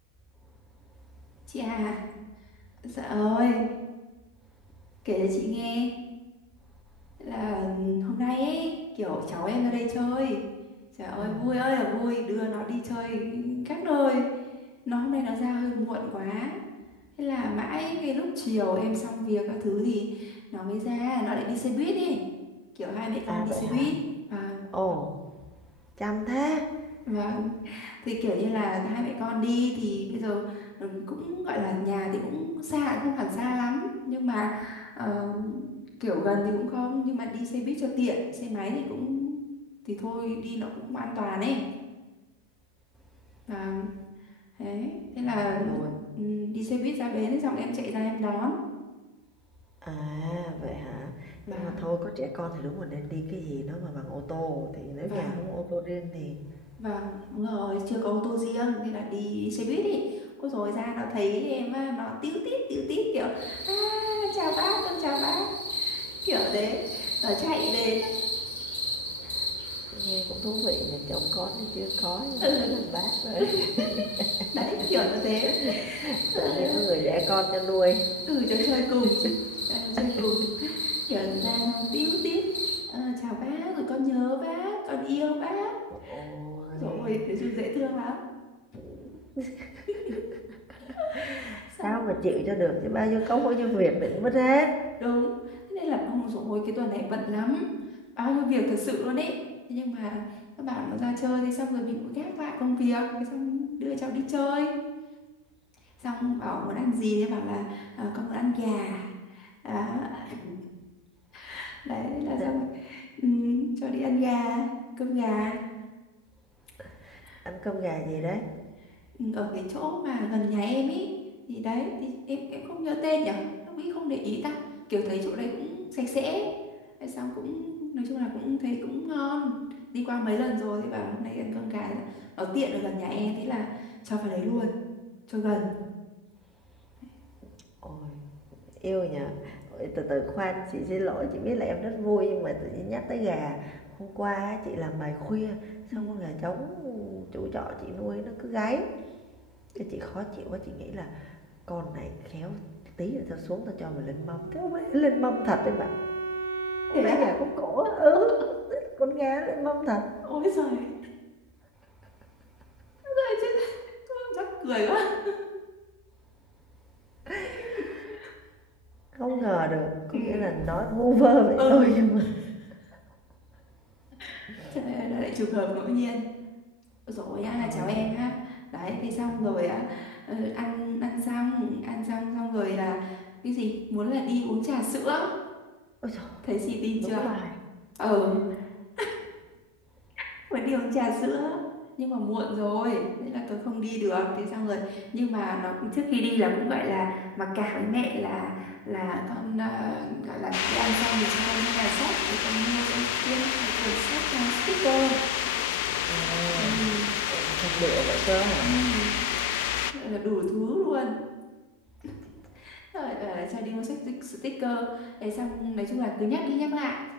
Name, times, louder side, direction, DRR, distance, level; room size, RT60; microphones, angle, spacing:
voice 1, 1.5-2.0 2.8-3.7 5.0-5.9 7.2-10.4 11.0-14.3 14.9-16.6 17.2-22.2 22.8-24.0 24.3-24.7 27.1-39.4 39.8-41.6 43.5-43.9 44.6-48.6 51.5-51.9 55.0-55.4 56.8-68.1 72.4-72.8 73.4-74.1 74.5-76.8 78.3-79.4 79.7-82.5 82.9-85.7 86.0-86.3 86.7-88.2 89.9-90.2 90.8-92.0 93.2-93.3 95.0-97.7 98.2-99.4 99.7-100.2 100.6-104.8 106.0-110.6 111.3-115.6 117.2-117.4 119.2-121.1 121.5-124.6 124.9-126.5 127.0-129.6 129.9-134.8 135.3-135.7 145.9-146.2 156.9-157.2 160.2-160.9 163.0-163.8 164.1-165.5 167.6-168.3 169.3-169.5 170.1-170.5 171.6-172.0 174.2-176.2 177.1-185.4 186.4-187.3 188.0-188.7 189.0-189.1 190.5-191.6 192.0-205.2 206.5-207.1 208.6-209.1 209.9-211.2 212.0-212.1 212.5-217.0, left 2 dB, 35° left, -1 dB, 2.7 m, -29 dB
voice 2, 23.3-23.9 24.7-25.1 26.0-26.7 45.2-45.4 45.7-46.0 49.8-56.4 69.2-69.4 69.9-74.5 75.5-75.7 76.0-78.1 78.5-78.8 80.0-80.1 81.4-81.5 86.1-87.1 88.8-90.2 90.7-90.8 91.1-94.8 112.2-112.6 116.8-118.5 137.8-138.2 138.8-148.9 149.8-151.3 151.7-152.6 153.0-155.9 156.9-158.4 158.7-160.0 167.3-168.1 169.1-172.2 174.5-174.8 177.6-178.0 179.3-179.4 186.0-186.4 187.0-187.5 206.1-206.8 207.3-208.7, right 1 dB, 5° right, 3 dB, 1.5 m, -29 dB
sound 1, 63.4-82.8, left 1 dB, 75° left, 2.6 m, -32 dB
Wind instrument woodwind instrument, 153.8-158.9, right 3 dB, 75° right, 0.6 m, -35 dB
sound 2, 200.5-209.9, left 11 dB, 50° left, 0.5 m, -28 dB
11.0 x 4.9 x 8.0 m, 1.2 s
figure-of-eight pair, 90°, 0 cm